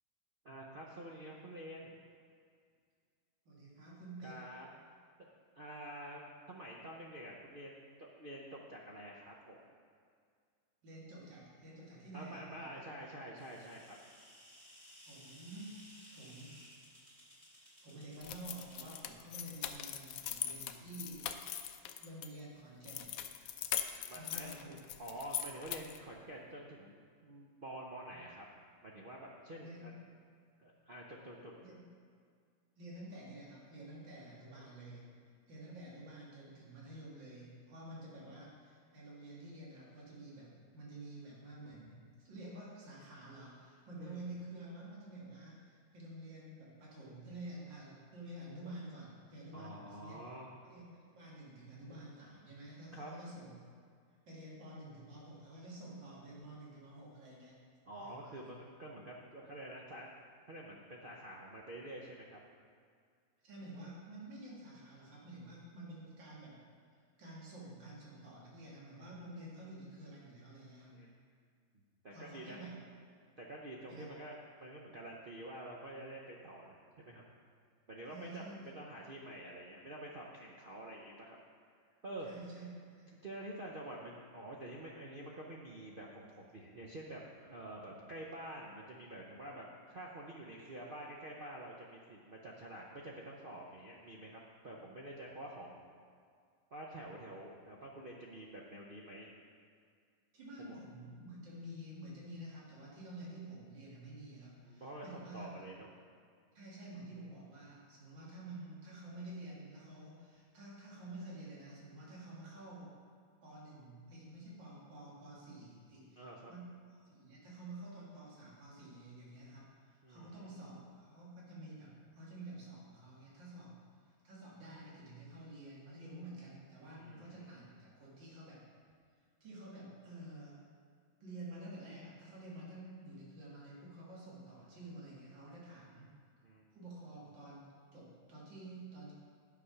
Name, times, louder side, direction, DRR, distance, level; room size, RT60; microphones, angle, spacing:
voice 1, 0.4-2.0 4.2-4.7 5.6-9.6 12.1-14.0 24.0-24.5 25.0-28.4 28.8-29.9 30.6-31.5 38.2-38.4 44.0-44.2 49.5-50.7 52.9-53.1 57.8-60.1 60.5-62.4 70.9-71.1 72.0-72.7 73.4-74.3 74.6-76.8 77.0-77.2 77.9-81.4 82.0-82.3 83.2-95.8 96.7-99.4 100.7-100.8 104.6-105.1 105.3-105.9 116.2-116.5 120.0-120.8 127.0-127.6 136.4-136.7, right 1 dB, 60° right, -2 dB, 0.5 m, -48 dB
voice 2, 3.5-4.4 10.8-12.7 13.0-13.1 15.0-15.8 16.1-16.5 17.8-21.2 22.0-23.1 24.1-24.8 29.5-29.9 31.4-31.9 32.8-35.0 35.5-50.2 50.6-53.5 54.3-57.5 58.0-58.4 63.4-66.6 67.2-71.0 72.1-72.8 73.9-74.2 78.1-78.7 82.2-82.7 83.0-83.1 100.3-105.5 106.5-112.9 113.4-116.7 117.0-123.7 124.0-128.6 129.4-130.6 131.2-136.1 136.7-139.1, right 1 dB, 80° right, -6 dB, 2.7 m, -50 dB
sound 1, 13.4-19.0, equal, 20° right, 2.6 m, -58 dB
sound 2, 18.2-22.3 22.8-26.0, left 10 dB, 75° left, 0.8 m, -41 dB
9.4 x 6.0 x 5.7 m, 2.1 s
omnidirectional pair, 2.0 m